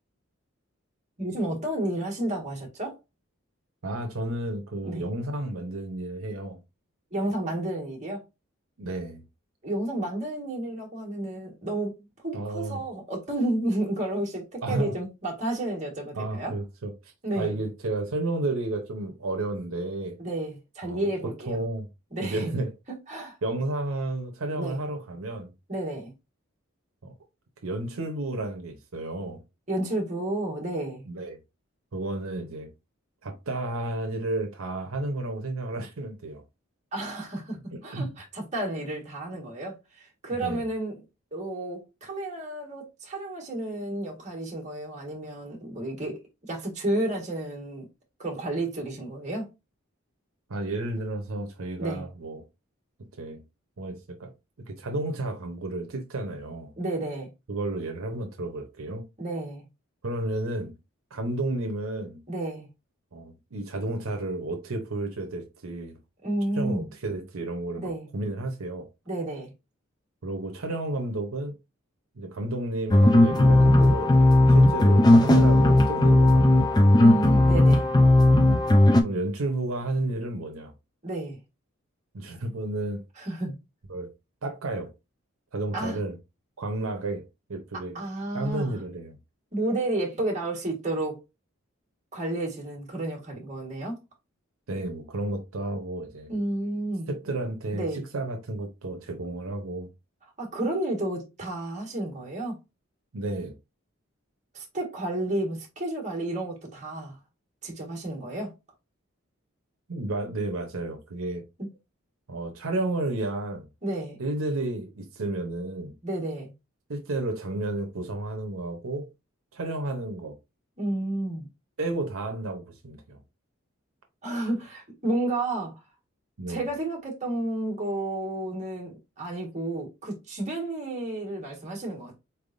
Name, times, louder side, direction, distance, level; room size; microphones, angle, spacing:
voice 1, 1.2-3.0 4.8-5.0 7.1-8.2 9.6-16.5 17.2-17.6 20.2-21.6 22.1-22.5 23.1-23.4 24.5-24.8 25.7-26.1 29.7-31.0 36.9-41.0 41.3-46.2 46.5-47.9 48.2-49.5 51.8-52.0 56.8-57.3 59.2-59.6 62.3-62.7 66.2-66.9 67.8-68.1 69.1-69.5 77.0-77.9 81.0-81.4 83.2-83.5 85.7-86.0 87.9-88.7 89.5-91.2 92.1-94.0 96.3-97.1 97.7-98.0 100.4-102.6 104.5-107.1 107.6-108.5 111.6-111.7 113.8-114.2 116.0-116.5 120.8-121.5 124.2-125.7 126.5-132.2, right 1 dB, 35° right, 1.4 m, -31 dB
voice 2, 3.8-6.6 8.8-9.2 12.3-12.8 14.6-14.9 16.1-20.2 20.8-21.1 21.5-21.9 22.2-22.7 23.4-25.5 27.0-27.1 27.6-29.4 31.1-31.4 31.9-32.7 33.2-36.4 37.9-38.1 40.4-40.7 50.5-52.4 53.2-53.4 53.8-54.3 54.7-56.7 57.5-59.0 60.0-60.7 61.1-62.2 63.1-66.0 66.6-68.9 70.2-71.6 72.2-76.7 79.0-80.7 82.1-83.0 83.9-84.1 84.4-84.9 85.5-86.2 86.6-88.0 88.3-89.2 94.7-96.3 97.1-99.9 103.1-103.5 109.9-111.4 112.3-113.7 114.2-115.9 116.9-119.1 119.5-120.4 121.8-123.2 126.4-126.7, right 2 dB, 80° right, 0.8 m, -32 dB
sound 1, 72.9-79.0, left 1 dB, 20° left, 0.4 m, -17 dB
4.3 x 3.4 x 2.5 m
head